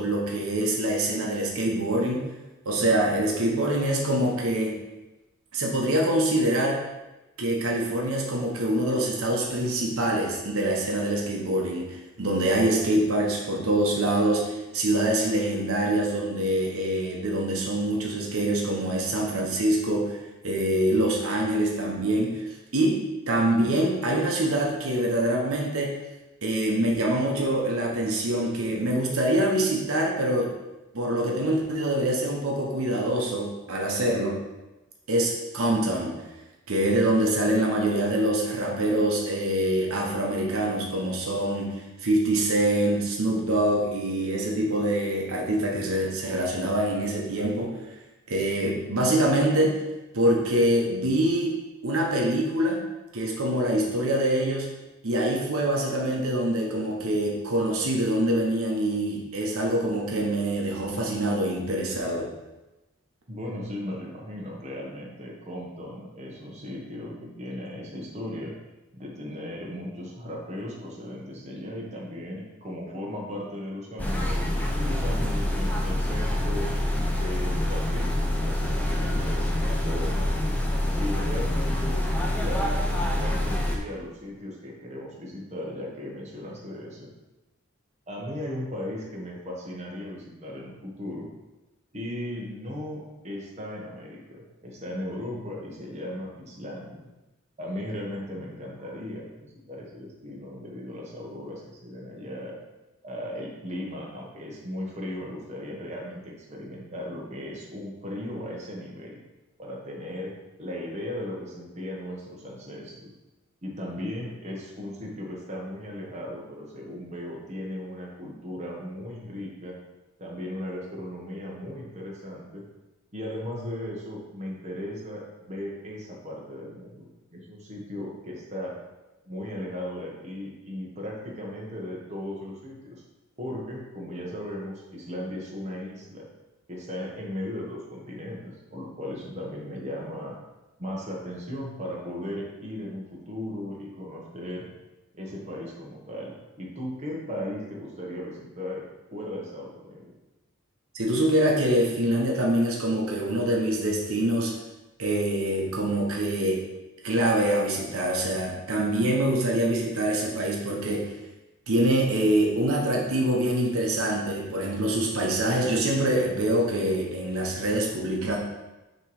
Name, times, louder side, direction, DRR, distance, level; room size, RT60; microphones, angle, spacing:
voice 1, 0.0-2.3 2.7-4.8 5.5-6.8 7.4-20.2 20.4-26.0 26.4-30.5 30.9-34.4 35.1-36.1 36.7-47.7 48.3-49.8 50.1-51.6 51.8-52.8 53.1-54.7 55.0-62.3 150.9-154.5 155.0-156.6 157.0-161.2 161.7-168.4, right 1 dB, 75° right, -1 dB, 0.9 m, -25 dB
voice 2, 63.3-68.5 68.9-74.4 74.7-76.7 77.1-80.4 80.9-87.1 88.1-91.3 91.9-97.0 97.6-102.6 103.0-109.2 109.6-110.3 110.6-113.1 113.6-119.7 120.2-122.6 123.1-127.0 127.3-128.7 129.2-133.0 133.4-136.3 136.7-140.3 140.8-144.7 145.1-148.8 149.1-150.1, left 1 dB, 30° right, -3 dB, 1.1 m, -37 dB
sound 1, 74.0-83.8, left 1 dB, 5° left, 0.6 m, -26 dB
6.5 x 3.1 x 4.8 m, 1.0 s
head